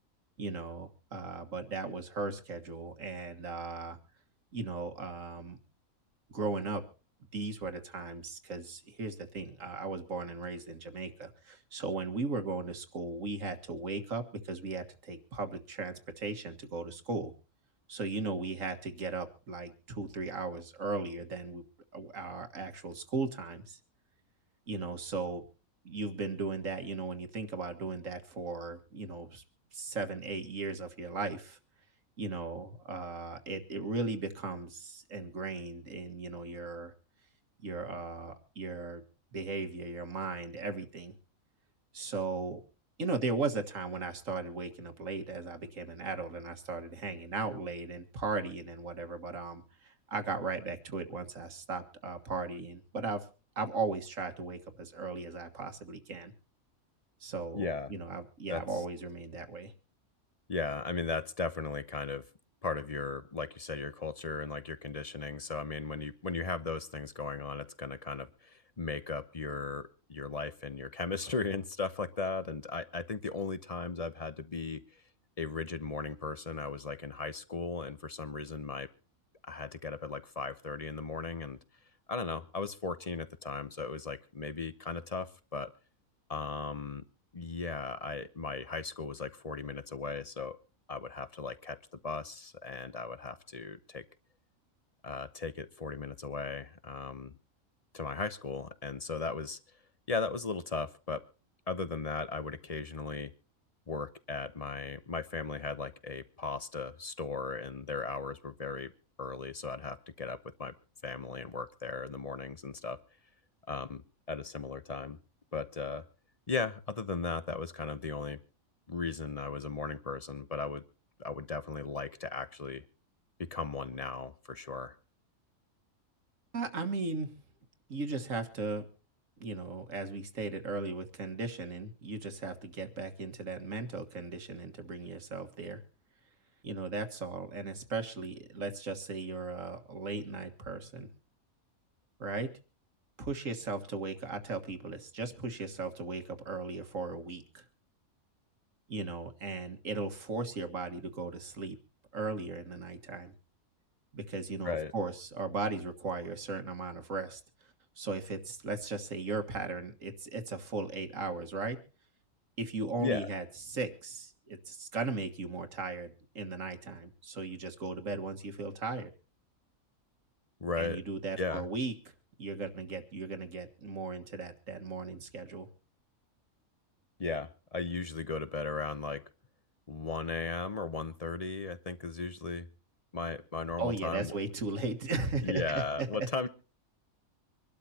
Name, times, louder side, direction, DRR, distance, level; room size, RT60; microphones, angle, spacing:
voice 1, 0.4-4.0 4.5-5.6 6.3-6.8 7.3-17.3 17.9-21.6 21.9-23.8 24.7-25.4 25.8-29.4 29.7-31.6 32.2-36.9 37.6-39.0 39.3-41.1 41.9-42.6 43.0-53.3 53.6-56.3 57.2-59.7 126.5-127.3 127.9-128.8 129.4-135.8 136.6-141.1 142.2-142.5 143.2-147.6 148.9-151.8 152.1-153.3 154.1-157.4 158.0-161.8 162.6-169.1 170.8-171.9 172.4-175.7 183.8-185.6 186.0-186.3, right 3 dB, 65° right, 7 dB, 2.0 m, -37 dB
voice 2, 57.5-57.9 58.5-58.6 60.5-62.2 62.6-74.8 75.4-78.9 79.5-81.6 82.1-85.7 86.3-87.0 87.3-90.6 90.9-91.8 92.0-94.0 95.0-97.3 97.9-99.6 100.1-101.2 101.7-103.3 103.9-108.9 109.2-110.7 111.0-113.0 113.7-114.0 114.3-115.2 115.5-116.0 116.5-118.4 118.9-120.8 121.2-122.8 123.4-125.0 154.6-154.9 163.0-163.3 170.6-171.0 171.4-171.6 177.2-179.2 179.9-182.7 183.1-184.4 185.4-186.5, left 4 dB, 35° left, 12 dB, 0.7 m, -37 dB
25.0 x 12.0 x 2.9 m, 0.35 s
omnidirectional pair, 1.5 m